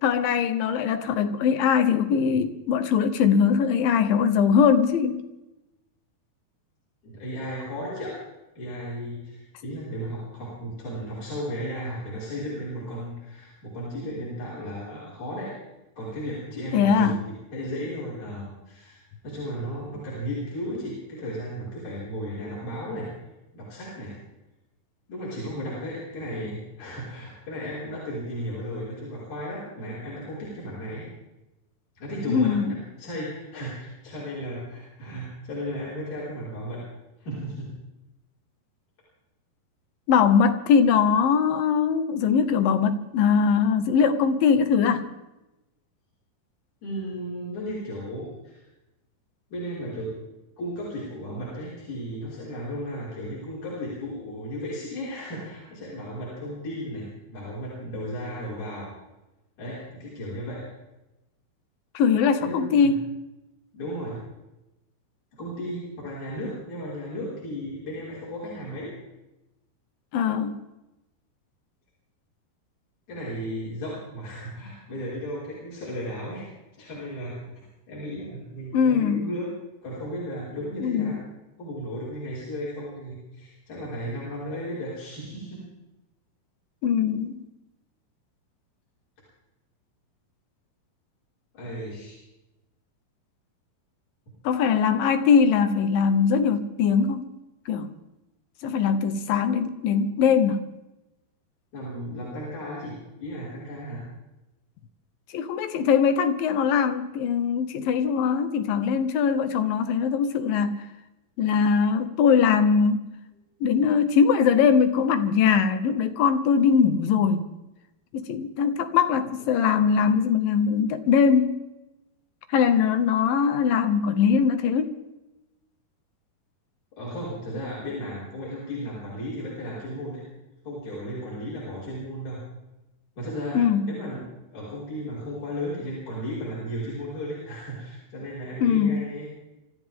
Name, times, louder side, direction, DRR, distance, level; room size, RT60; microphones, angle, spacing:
voice 1, 0.0-5.2 16.7-17.2 32.3-32.7 40.1-45.1 61.9-63.1 70.1-70.6 78.7-79.3 80.8-81.2 86.8-87.4 94.4-97.3 97.7-97.9 98.6-100.7 105.3-110.9 111.4-113.1 113.6-117.5 118.1-121.6 122.5-125.0 133.5-133.9 138.6-139.1, left 6 dB, 70° left, 10 dB, 2.4 m, -21 dB
voice 2, 7.0-8.2 8.5-15.5 16.0-17.2 17.5-23.1 23.5-24.1 25.1-31.0 31.9-32.6 33.0-36.8 37.2-37.7 46.8-48.6 49.5-50.1 50.6-58.9 59.6-60.7 62.4-62.9 63.7-64.2 65.3-68.9 73.1-76.5 76.8-77.4 77.9-79.5 79.8-81.1 81.6-85.6 91.5-92.2 101.7-104.0 127.0-130.2 130.6-132.4 133.2-134.3 134.5-139.3, equal, 45° left, -8 dB, 6.6 m, -34 dB
26.5 x 14.0 x 3.7 m, 0.98 s
omnidirectional pair, 4.6 m